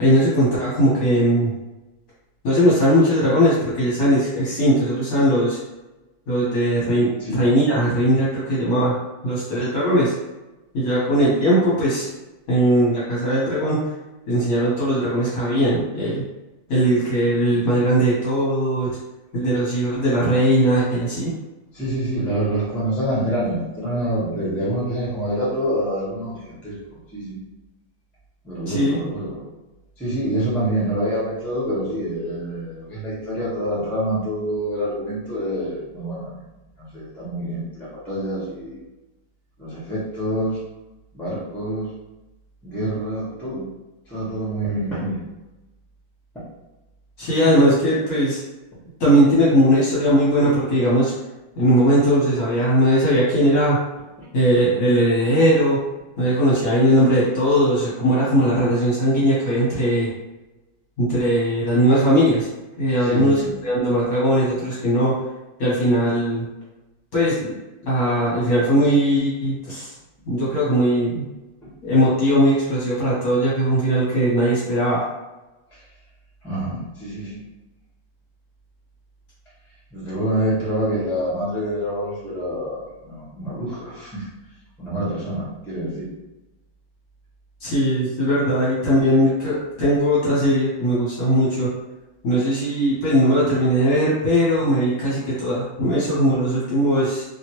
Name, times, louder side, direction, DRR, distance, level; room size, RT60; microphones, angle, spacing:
voice 1, 0.0-1.5 2.4-5.6 6.3-9.0 9.2-10.1 10.7-12.1 12.5-13.8 14.3-16.2 16.7-19.0 19.3-21.3 28.7-29.0 47.2-48.4 49.0-51.1 51.6-53.8 54.3-55.8 56.2-60.1 61.0-62.5 62.8-65.2 65.6-66.5 67.1-67.5 67.9-69.9 70.3-71.2 71.8-75.1 87.6-91.7 92.2-97.2, equal, 55° left, -7 dB, 1.2 m, -19 dB
voice 2, 21.7-27.4 28.4-29.4 30.0-36.4 36.9-38.8 39.6-40.6 41.1-41.9 42.6-43.6 44.1-45.3 63.0-63.5 75.7-75.8 76.4-77.4 79.9-84.3 84.8-86.1, right 1 dB, ahead, -7 dB, 0.8 m, -26 dB
3.1 x 2.8 x 2.9 m, 1.0 s
omnidirectional pair, 2.2 m